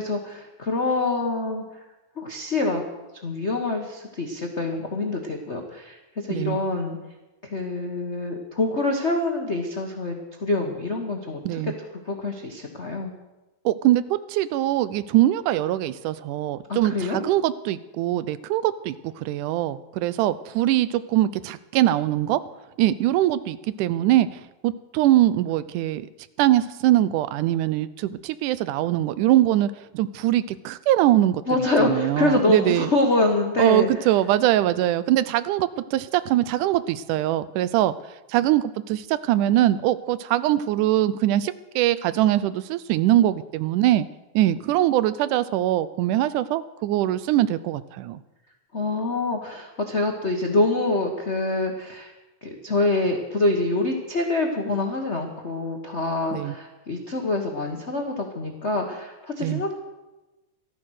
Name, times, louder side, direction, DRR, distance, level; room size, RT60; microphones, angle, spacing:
voice 1, 0.0-1.8 2.2-2.8 3.2-7.0 7.4-11.6 12.0-13.1 16.7-17.2 31.5-33.9 48.7-52.1 52.4-59.7, left 2 dB, 60° left, 2 dB, 0.7 m, -25 dB
voice 2, 13.7-22.4 22.8-26.1 26.4-31.4 31.8-32.9 33.6-37.9 38.3-44.1 44.4-48.2 56.3-56.6 59.4-59.6, right 13 dB, 85° right, 16 dB, 2.1 m, -22 dB
14.0 x 13.5 x 6.4 m, 1.1 s
omnidirectional pair, 3.5 m